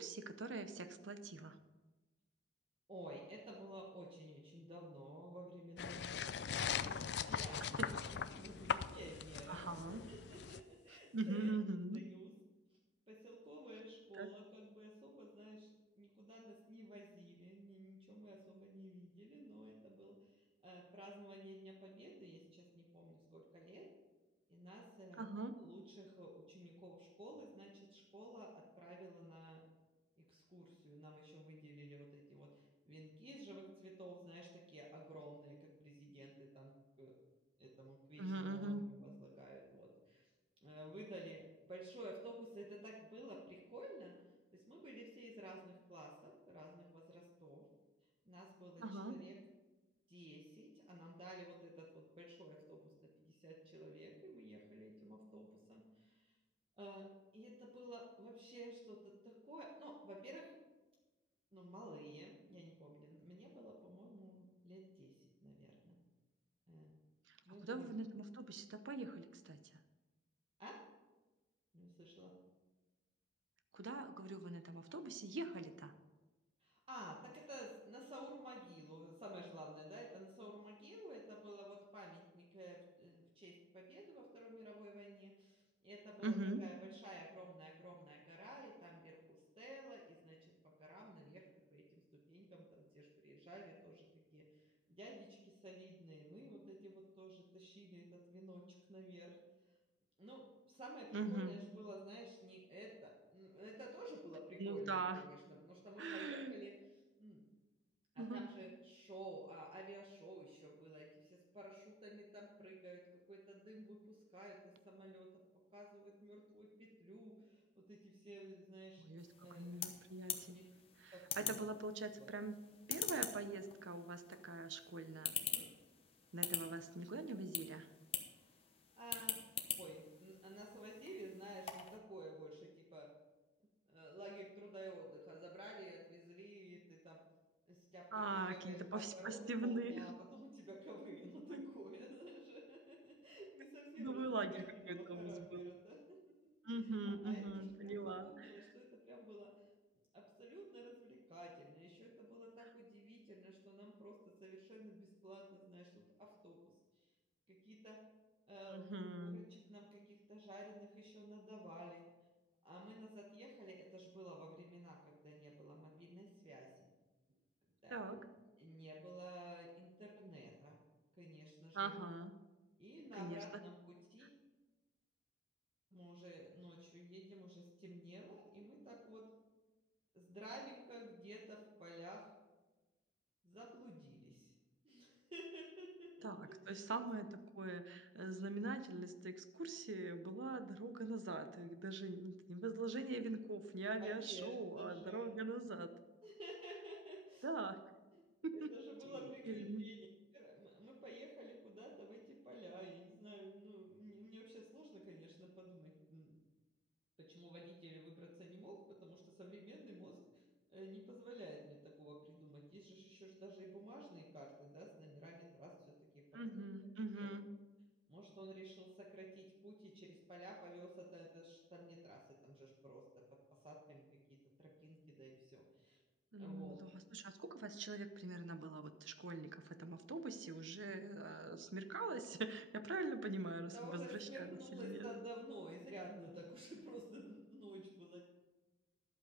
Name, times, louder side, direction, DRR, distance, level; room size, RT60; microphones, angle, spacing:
voice 1, 0.0-1.6 9.5-10.0 11.1-12.0 14.2-14.3 25.2-25.5 38.2-38.8 48.8-49.1 67.3-67.4 67.6-69.6 73.7-75.9 86.2-86.6 101.1-101.5 104.6-105.2 106.0-106.6 108.2-108.4 119.0-120.6 121.0-122.5 122.9-125.3 126.3-127.9 138.1-140.0 141.5-141.6 144.0-145.6 146.6-148.5 158.7-159.4 167.9-168.2 171.7-172.3 173.2-173.4 186.2-187.3 187.5-195.9 197.4-197.8 198.4-198.7 199.5-199.9 216.3-217.4 226.3-235.1, right 3 dB, 75° right, 10 dB, 0.8 m, -43 dB
voice 2, 2.9-11.5 11.9-12.3 13.1-23.9 24.5-25.3 25.6-29.6 30.2-37.1 37.6-40.3 40.6-44.1 44.5-47.6 48.2-49.4 50.1-56.3 56.8-57.1 57.3-60.5 61.5-65.9 66.7-66.9 67.5-67.9 70.6-70.8 71.7-72.3 76.6-92.0 92.3-94.1 94.3-99.4 100.2-107.4 108.1-113.0 113.3-115.3 115.7-119.0 119.4-119.7 120.5-120.6 121.1-121.7 122.1-122.3 125.5-125.7 128.3-128.6 129.0-129.4 129.8-133.1 133.9-137.2 137.7-146.2 146.7-149.7 150.1-157.1 157.5-158.0 158.5-158.9 159.2-162.0 162.6-166.9 167.8-168.2 168.6-170.8 171.2-172.0 172.8-174.4 175.9-179.2 180.1-182.3 183.4-184.5 184.8-187.1 194.0-195.3 196.2-197.5 198.1-198.2 198.5-200.1 200.3-206.4 207.2-210.4 210.7-216.2 217.2-217.4 218.1-223.2 223.6-226.0 226.4-226.8 233.7-238.2, right 1 dB, 30° right, -2 dB, 1.3 m, -54 dB
sound 1, 5.8-10.6, left 7 dB, 60° left, 0.4 m, -41 dB
Mouse click and mouse wheel, 119.2-132.0, left 8 dB, 30° left, 0.9 m, -46 dB
11.5 x 8.2 x 5.0 m, 1.1 s
head